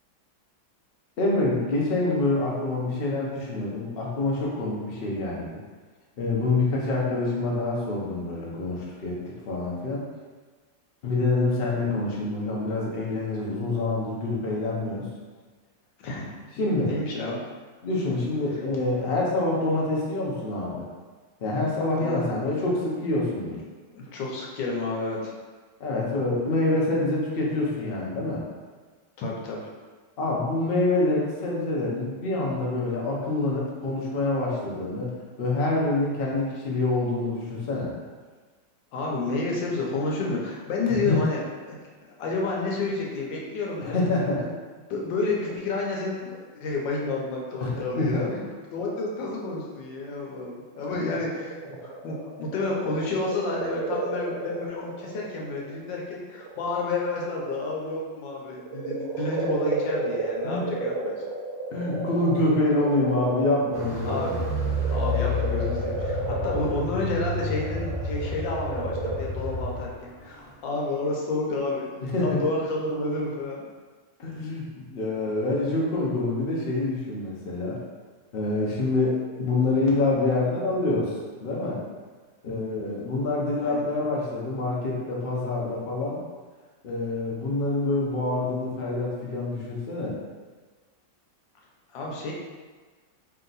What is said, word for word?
Emre, geçen gün böyle aklıma bir şeyler düşünüyordum. Aklıma çok komik bir şey geldi. Ee, bunu birkaç arkadaşıma daha sordum, böyle konuştuk ettik falan filan. Bir de dedim seninle konuşayım, bakalım biraz eğleniriz. Uzun zamandır gülüp eğlenmiyoruz. Şimdi Neymiş abi? düşün, şimdi e, her sabah domates yiyor musun abi? Ya her sabah yemesen de çok sık yiyorsundur. Çok sık yerim abi, evet. Evet, böyle meyve sebze tüketiyorsun yani, değil mi? Tabii tabii. Abi bu meyvelerin, sebzelerin bir anda böyle akıllanıp konuşmaya başladığını, böyle her birinin kendi kişiliği olduğunu düşünsene. Abi meyve sebze konuşur mu? Ben de diyorum hani acaba ne söyleyecek diye bekliyorum ya. B- böyle bir fikir aynen senin şey, başın altından kalıyor ya. Domates nasıl konuştun ya Allah'ım. Ama yani mu muhtemelen konuşuyor olsa da hani böyle tam ben, ben böyle onu keserken böyle dilimlerken bağırmaya başlardı. Abi yok mu abi? Dil- Dilenci moda geçerdi yani. Ne yapacak arkadaş? Kulun köpeğin olayım abi, yapma lütfen. Abi, abi yapma gözünü seveyim. Hatta bu ondan önce herhalde şeyden şey, şeyde almaya başladı. Benim dolabı atarken. Abi orası soğuk abi. Tam donar kalırım ölürüm falan. Ee, ben çok komik olur. Bir de şeyi düşün mesela. Ee, şimdi bunları illa bir yerden alıyoruz, değil mi? Ee, bunlar Aynen. dillenmeye başladı markette, pazarda falan. Ee, bunların böyle bağırdığını, feryat figan düşünsene. Abi şey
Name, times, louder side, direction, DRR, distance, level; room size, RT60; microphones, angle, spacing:
voice 1, 1.2-5.5 6.2-10.0 11.0-15.1 16.6-17.0 17.8-20.9 21.4-23.6 25.8-28.4 30.2-37.9 41.0-41.2 43.8-44.4 47.6-48.2 50.9-51.1 60.4-60.6 61.7-64.2 72.0-72.4 74.2-77.8 78.3-81.1 81.4-81.8 82.4-86.2 86.8-90.2, left 2 dB, 55° left, -4 dB, 0.6 m, -26 dB
voice 2, 16.0-17.4 22.0-22.2 23.9-25.3 29.2-29.6 38.9-41.4 42.2-44.0 44.4-44.5 44.9-48.4 48.7-51.6 51.8-61.1 64.0-64.3 64.9-73.6 83.6-83.9 91.9-92.3, left 3 dB, 80° left, -2 dB, 1.4 m, -30 dB
sound 1, 50.8-55.8 56.3-58.0 58.4-69.1, right 3 dB, 75° right, 1.2 m, -33 dB
Car, 63.7-69.9 70.2-70.3, left 1 dB, 55° right, 0.4 m, -30 dB
3.3 x 2.8 x 3.9 m, 1.4 s
omnidirectional pair, 2.0 m